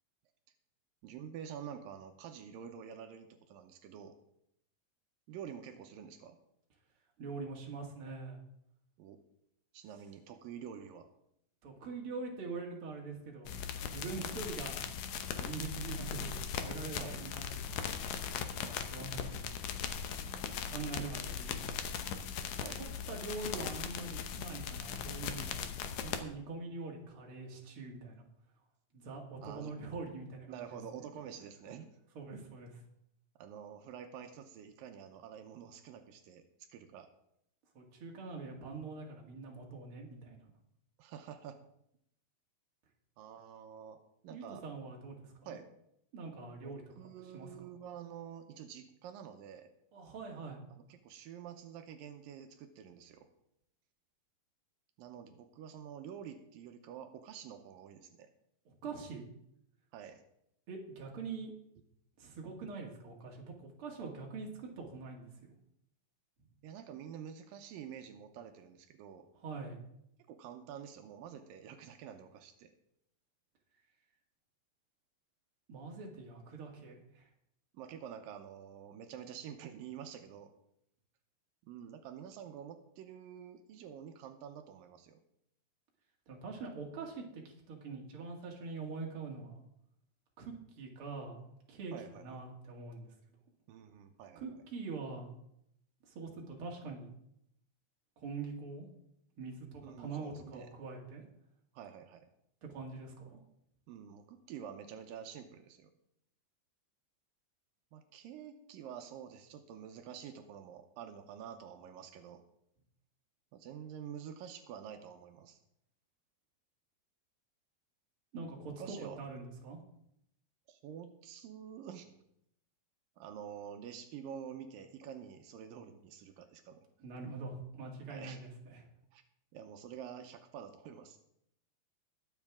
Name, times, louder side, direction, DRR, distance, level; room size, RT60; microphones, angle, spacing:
voice 1, 1.0-4.2 5.3-6.4 9.0-9.2 9.7-11.1 16.9-17.2 21.0-21.4 22.6-22.8 29.4-29.7 30.5-31.9 33.4-36.4 36.7-37.1 41.0-41.7 43.2-44.6 45.5-45.7 46.6-49.7 50.7-53.3 55.0-58.3 59.9-60.2 66.6-69.3 70.2-72.7 77.7-80.5 81.6-85.2 91.9-92.3 93.7-94.6 99.8-100.7 101.7-102.3 103.9-105.9 107.9-112.4 113.5-115.6 118.8-119.2 120.7-122.2 123.2-126.9 128.1-128.4 129.1-129.2 129.5-131.2, right 8 dB, 85° right, 6 dB, 2.5 m, -48 dB
voice 2, 7.2-8.4 11.6-13.6 13.8-14.8 15.3-17.8 18.6-19.5 20.7-21.9 23.1-28.3 28.9-30.8 32.1-32.8 37.7-40.5 44.3-45.6 46.1-46.8 47.3-47.5 49.9-50.6 58.7-59.2 60.7-61.5 62.2-65.6 69.4-69.8 75.7-77.3 86.3-89.6 90.4-91.4 91.7-93.1 94.4-95.3 96.0-97.1 98.2-98.9 99.4-101.2 102.7-103.4 118.3-119.8 127.0-128.8, right 4 dB, 45° right, -1 dB, 2.6 m, -44 dB
sound 1, 13.5-26.2, left 7 dB, 70° left, 1.8 m, -39 dB
21.5 x 7.5 x 3.6 m, 0.76 s
omnidirectional pair, 4.0 m